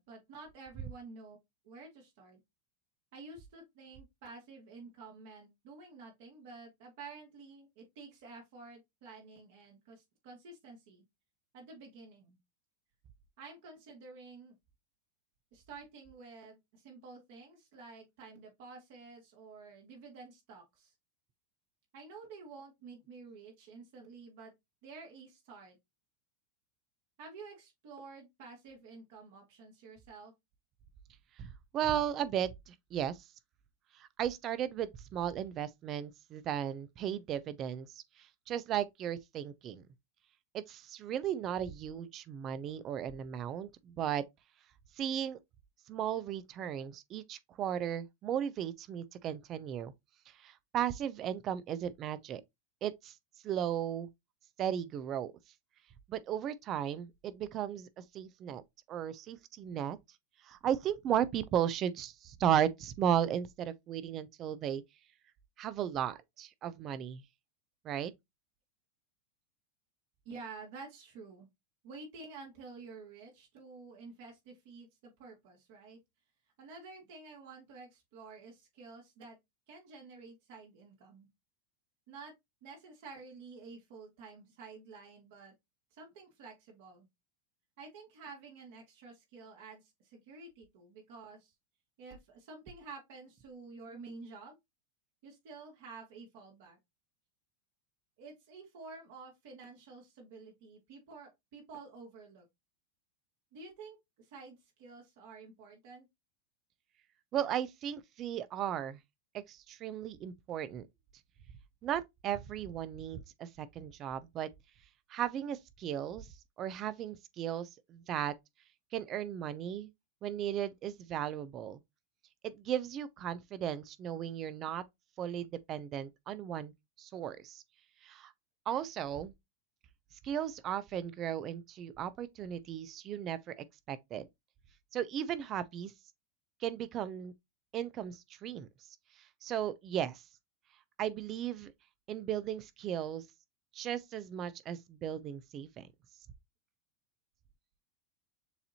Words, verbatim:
but not everyone know where to start. I used to think passive income meant doing nothing, but apparently it takes effort, planning, and cons- consistency at the beginning. I'm considering starting with simple things like time deposits or dividend stocks. I know they won't make me rich instantly, but they're a start. Have you explored passive income options yourself? Well, a bit, yes. I started with small investments, then paid dividends, just like you're thinking. It's really not a huge money or an amount, but seeing small returns each quarter motivates me to continue. Passive income isn't magic, it's slow, steady growth. But over time, it becomes a safe net or safety net. I think more people should start small instead of waiting until they have a lot of money, right? Yeah, that's true. Waiting until you're rich to invest defeats the purpose, right? Another thing I want to explore is skills that can generate side income. Not necessarily a full time sideline, but something flexible. I think having an extra skill adds security too, because if something happens to your main job, you still have a fallback. It's a form of financial stability people people overlook. Do you think side skills are important? Well, I think they are extremely important. Not everyone needs a second job, but having a skills or having skills that can earn money when needed is valuable. It gives you confidence knowing you're not fully dependent on one source. Also, skills often grow into opportunities you never expected. So even hobbies can become income streams. So, yes, I believe in building skills just as much as building savings.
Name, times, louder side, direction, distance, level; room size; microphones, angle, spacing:
voice 1, 0.0-1.4 1.6-2.4 3.1-11.0 11.5-12.4 13.4-14.6 15.5-20.9 21.9-24.5 24.8-25.8 27.2-30.3 70.3-71.5 71.8-76.0 76.6-79.4 79.7-81.3 82.1-82.3 82.6-85.5 85.9-87.1 87.8-91.5 92.0-94.6 95.2-96.8 98.2-102.5 103.5-106.1, right 4 dB, 65° right, 2.0 m, -51 dB
voice 2, 31.4-33.2 33.9-39.8 40.5-44.2 45.0-45.4 45.9-49.9 50.4-52.4 52.8-53.1 53.4-54.1 54.6-55.3 56.1-58.6 58.9-60.0 60.4-64.8 65.6-67.2 67.8-68.1 107.3-109.0 109.3-110.9 111.8-114.5 115.1-116.3 116.6-118.3 118.9-119.9 120.2-121.8 122.4-124.8 125.2-126.7 127.0-127.6 128.0-128.3 128.7-129.3 130.2-134.3 134.9-135.9 136.6-137.3 137.7-138.7 139.4-140.2 141.0-141.7 142.1-143.2 143.7-145.8, right 10 dB, 35° right, 0.5 m, -35 dB
6.9 x 2.6 x 2.8 m
supercardioid pair, 130°, 0 cm